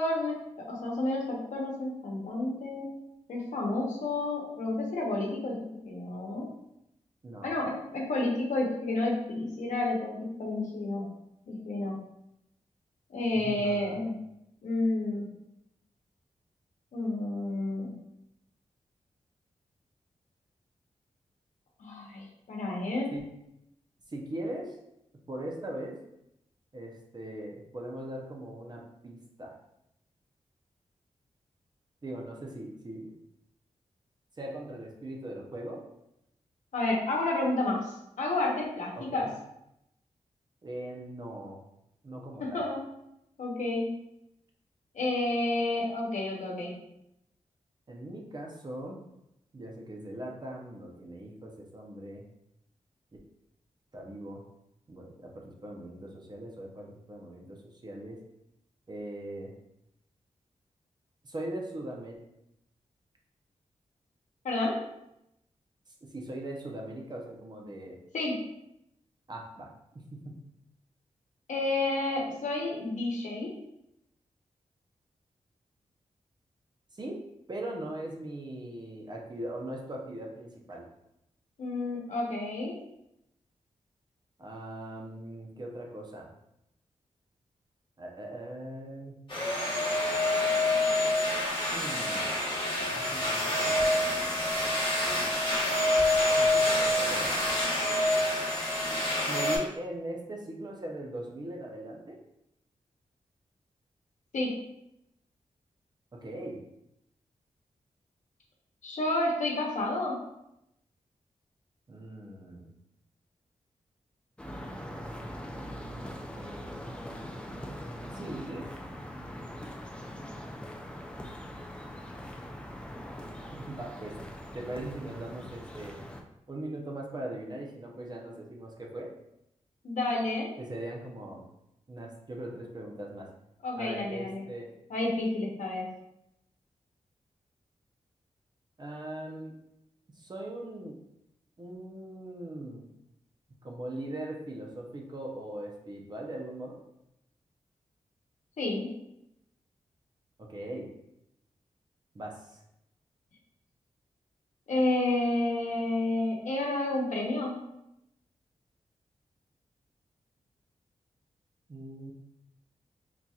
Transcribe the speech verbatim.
O sea, más o menos tampoco conoces el cantante. Es famoso. Pregunté si era político y dijiste que no. Ah, No. no, es, es político y dijiste que no. Y si era deportista también dije que no. Dije que no. Eh. Mm, mm, ay, para, ¿eh? Si, si quieres, por esta vez, este, podemos dar como una pista. Digo, no sé si, si sea contra el espíritu del juego. A ver, hago una pregunta más. ¿Hago artes plásticas? Okay. Eh, no, no como tal. Ok. Eh, ok, ok, ok. En mi caso, ya sé que es de LATAM, no tiene hijos, es hombre, está vivo, bueno, ha participado en movimientos sociales o ha participado en movimientos sociales. Eh, soy de Sudamérica. ¿Perdón? Si soy de Sudamérica, o sea, como de... Sí. Ah, va. eh, soy D J. Sí, pero no es mi actividad, o no es tu actividad principal. Mm, ok. Um, ¿Qué otra cosa? Uh, uh, ¿Morí en este siglo, o sea, del dos mil en adelante? Sí. Ok. ¿Yo estoy casado? Mm. Sí. Va, pues, ¿te parece si nos damos este, un minuto más para adivinar y si no, pues ya nos decimos qué fue? Dale. Que serían como unas, yo creo, tres preguntas más. Ok, ver, dale, este... dale. Está difícil esta vez. Um, soy un, un como líder filosófico o espiritual de algún modo. Sí. Ok. Vas. Eh, ¿He ganado algún premio? Mm,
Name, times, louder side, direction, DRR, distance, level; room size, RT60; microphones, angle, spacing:
voice 1, 0.0-2.9 3.3-5.6 5.9-6.5 7.4-11.1 11.5-12.0 13.1-14.2 14.6-15.3 16.9-17.9 21.8-23.1 36.7-37.9 38.2-39.3 42.4-42.8 43.4-43.9 44.9-46.7 64.4-64.8 68.1-68.4 71.5-73.5 81.6-82.8 104.3-104.5 108.8-110.2 118.3-118.5 129.8-130.5 133.6-134.4 134.9-135.9 148.6-148.9 154.7-157.6, left 2 dB, 80° left, -2 dB, 0.8 m, -30 dB
voice 2, 7.2-7.5 13.3-14.0 23.1-23.2 24.1-24.8 25.3-25.9 26.7-29.5 32.0-33.2 34.4-35.8 38.9-39.3 40.6-41.6 42.0-42.6 47.9-49.0 49.5-52.2 53.9-54.4 54.9-57.6 57.8-58.2 58.9-59.5 61.2-62.2 66.0-68.0 69.3-69.7 69.9-70.4 76.9-77.2 77.5-80.8 84.4-86.3 88.0-89.1 91.7-92.3 92.9-94.4 96.4-97.3 97.7-97.8 99.3-102.2 106.2-106.6 111.9-112.7 115.6-116.8 118.1-118.7 123.5-124.1 124.5-126.0 126.5-129.1 130.6-131.4 131.9-133.3 133.8-134.7 138.8-139.5 140.2-141.0 141.6-142.8 143.6-146.8 150.5-150.9 152.1-152.6 161.7-162.1, right 1 dB, 35° right, 0 dB, 0.7 m, -40 dB
sound 1, 89.3-99.6, left 1 dB, 40° left, 1.2 m, -27 dB
sound 2, 114.4-126.2, equal, 10° left, 0.4 m, -42 dB
3.9 x 2.8 x 2.3 m, 0.83 s
wide cardioid pair, 85°, 12 cm